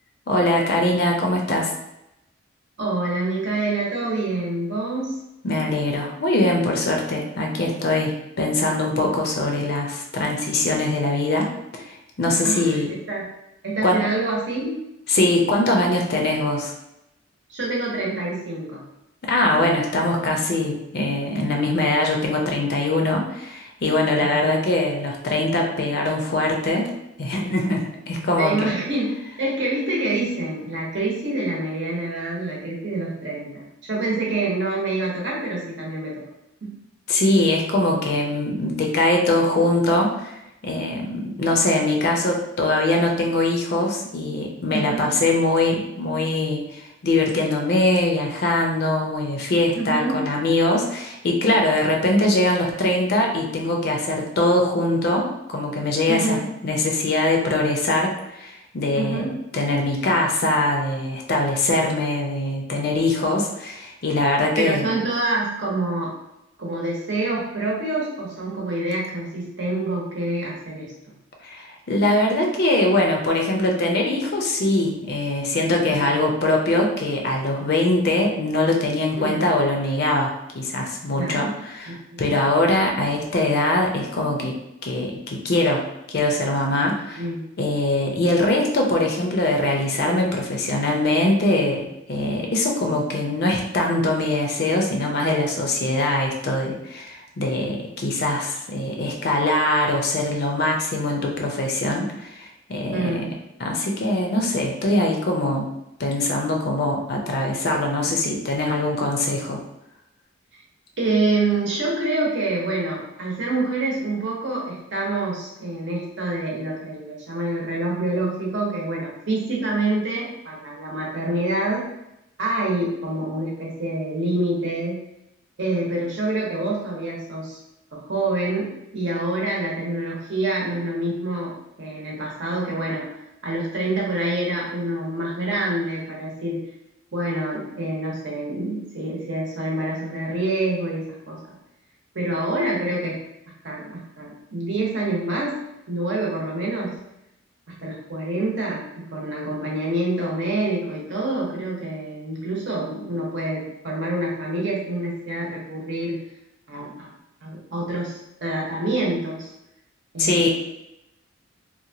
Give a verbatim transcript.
Hola Karina, ¿cómo estás? Hola, Micaela, ¿todo bien? ¿Vos? Me alegro. Muy bien, por suerte. Aquí estoy pensando un poco sobre las transiciones de la vida. No sé si... ¿Estás, estás en ¿cuán- algo así? sí, ¿cuántos años tenés vos? Yo tengo treinta y cinco. Ah, bueno, estamos casi eh, en la misma edad, yo tengo treinta y uno y bueno, la verdad que los treinta pegaron fuerte. Es Me como que imagino. Es que viste que dicen la crisis de la mediana edad, la crisis de los treinta. Yo pensé que no me iba a tocar, pero sí, también me tocó. sí, es como que mm, te cae todo junto. Eh, no sé, en mi caso todavía no tengo hijos y me la Ujú, pasé muy, muy divirtiéndome, viajando, muy de fiesta, con ujú. amigos. Y claro, de repente llegan los treinta y tengo que hacer todo junto, como que me llega esa Ujú, necesidad de progresar, de ujú. tener mi casa, de establecerme, de tener hijos. Y la verdad Pero que son todas como, como deseos propios o son como ideas que decís, tengo que hacer esto. La verdad que, bueno, por ejemplo, tener hijos, sí, eh, siento que es algo propio que a los veinte no lo tenía en cuenta o Ujú, lo negaba quizás mucho, claro. pero Ujú, ahora a esta edad es como que, que, que quiero, quiero ser mamá. ujú. Eh, y el resto, por ejemplo, de realizarme profesionalmente, eh, eso como que no es tanto mi deseo, sino más de la sociedad, esto de de quizás eh, escalar o ser lo máximo en tu profesión. Eh, Mm. Así que no sé, estoy ahí como pensando cómo atravesarlo. No sé si tenés algún consejo. Em, yo creo que, bueno, al ser mujeres un poco estamos en esto de lo que le llaman el reloj biológico, que bueno, físicamente para la maternidad hay como una especie de límite, eh, pero yo creo que vos todavía sos, sos joven y ahora la tecnología no es lo mismo que en el pasado, que bueno, a los treinta por ahí era uno más grande para decir, bueno, eh, no sé, si, si son embarazos de riesgo y esas cosas. Pero ahora creo que hasta, hasta diez años más, nueve por lo menos, hasta los cuarenta y con acompañamiento médico y todo, creo que incluso uno puede formar una familia sin necesidad de recurrir a, a- a otros tratamientos. Sí, Eh,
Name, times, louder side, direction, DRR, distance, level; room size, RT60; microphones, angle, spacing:
voice 1, 0.3-1.7 5.4-11.5 11.8-12.9 13.8-14.0 15.1-16.7 19.3-26.9 27.2-28.7 37.1-40.3 40.6-64.9 71.4-84.5 84.8-85.8 86.1-87.2 87.6-103.2 103.6-105.6 106.0-109.6 160.2-160.5, left 2 dB, 55° left, 1 dB, 0.5 m, -22 dB
voice 2, 2.8-5.2 12.4-13.3 13.6-14.7 17.5-18.8 24.2-24.5 28.3-33.6 33.9-36.2 36.6-36.7 44.7-45.1 49.7-50.2 56.1-56.4 58.9-59.3 64.5-66.1 66.6-70.9 75.9-76.1 79.2-79.5 81.2-81.5 81.8-82.2 87.1-87.4 102.9-103.3 111.0-121.9 122.4-125.0 125.6-127.6 127.9-133.1 133.4-136.6 137.1-141.6 142.1-143.2 143.6-145.6 145.9-147.0 147.8-156.2 156.7-157.1 157.4-159.5 160.1-160.5, right 2 dB, 65° right, -3 dB, 0.8 m, -26 dB
2.8 x 2.2 x 2.7 m, 0.86 s
head